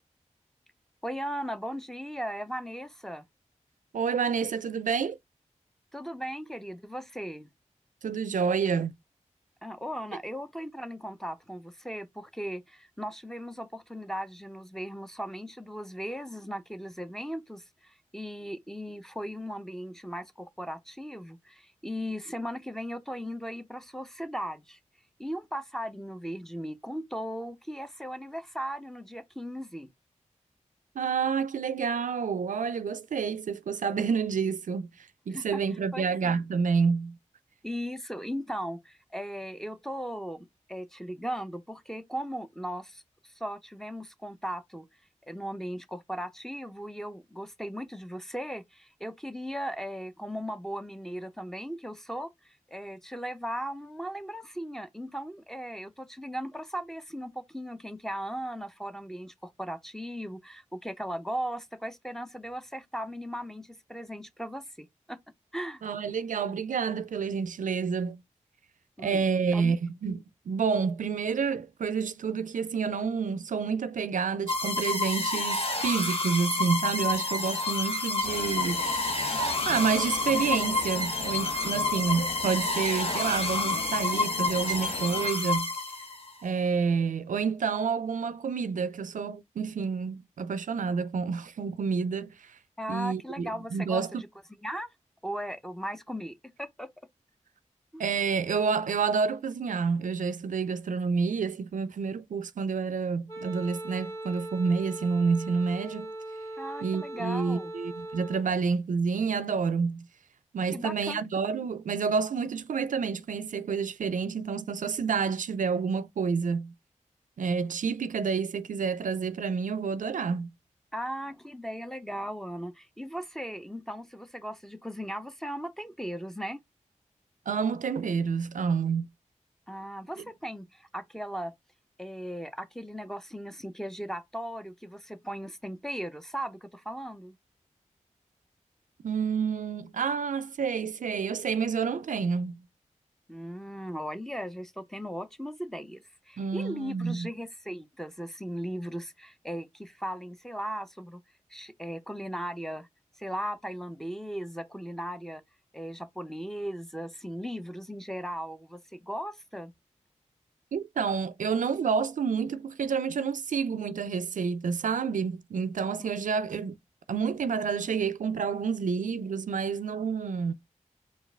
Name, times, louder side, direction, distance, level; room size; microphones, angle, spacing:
voice 1, 1.0-3.2 5.9-7.5 9.6-24.8 25.2-29.9 35.3-35.6 35.9-36.4 37.6-44.9 45.3-65.2 65.5-65.8 69.0-69.2 69.5-69.7 92.8-94.9 95.2-96.9 97.9-98.0 106.6-107.7 110.7-111.2 120.9-126.6 129.7-131.6 132.0-137.3 143.3-151.2 151.5-152.9 153.2-155.4 155.7-159.7 166.0-166.1, equal, 5° left, 0.6 m, -37 dB
voice 2, 3.9-5.2 8.0-8.9 31.0-37.2 65.8-68.2 69.0-78.8 79.1-79.2 79.7-85.7 86.4-92.6 92.9-94.1 98.0-106.1 106.8-110.1 110.5-116.7 117.4-120.5 127.5-129.1 139.0-142.6 146.4-147.3 160.7-166.8 167.1-170.5, right 5 dB, 85° right, 0.4 m, -29 dB
sound 1, 74.5-86.3, left 2 dB, 45° left, 1.1 m, -29 dB
sound 2, 78.2-85.3, left 5 dB, 90° left, 0.6 m, -40 dB
Wind instrument woodwind instrument, 103.3-108.4, right 1 dB, 30° left, 2.1 m, -39 dB
4.7 x 2.3 x 3.2 m
cardioid pair, 45°, 13 cm